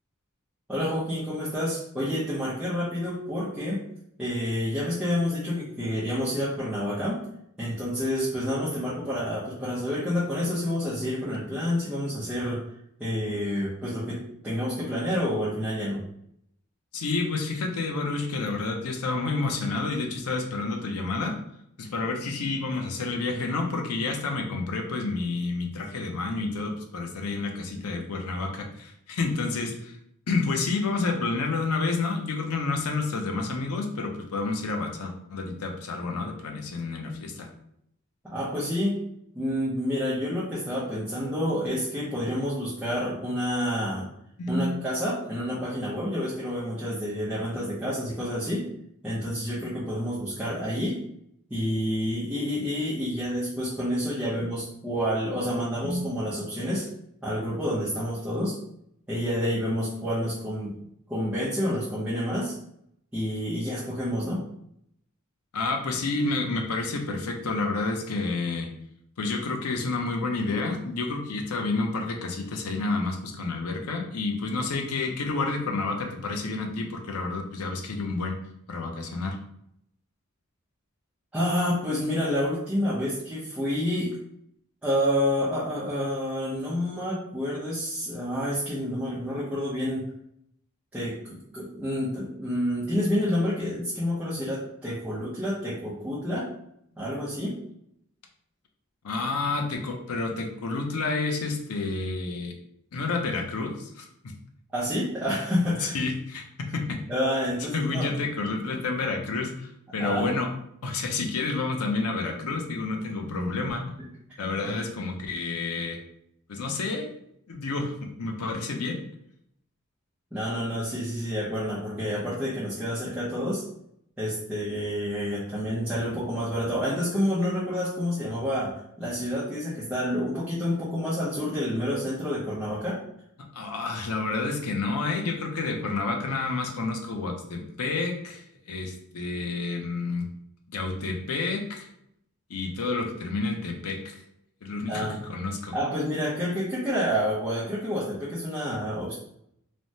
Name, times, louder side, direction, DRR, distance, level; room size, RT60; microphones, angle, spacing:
voice 1, 0.7-3.8 4.2-7.2 7.6-12.6 13.0-16.0 38.2-39.0 39.3-44.1 44.5-48.7 49.0-51.0 51.5-56.9 57.2-58.5 59.1-60.7 61.1-62.6 63.1-64.4 81.3-84.1 84.8-90.1 90.9-96.5 97.0-97.6 104.7-105.9 107.1-108.2 110.0-110.3 114.6-114.8 120.3-123.6 124.2-133.0 144.9-145.2 145.7-149.1, equal, 5° right, -10 dB, 0.5 m, -28 dB
voice 2, 16.9-21.4 21.8-30.0 30.3-37.5 44.4-44.8 55.8-56.1 65.5-68.7 69.2-78.4 78.7-79.4 99.0-102.5 102.9-104.3 105.8-107.0 107.7-110.5 110.8-113.9 114.4-116.0 116.5-117.1 117.5-119.0 133.5-140.2 140.7-141.9 142.5-144.2 144.6-145.7, left 3 dB, 80° left, 3 dB, 0.5 m, -29 dB
3.2 x 2.1 x 2.6 m, 0.74 s
head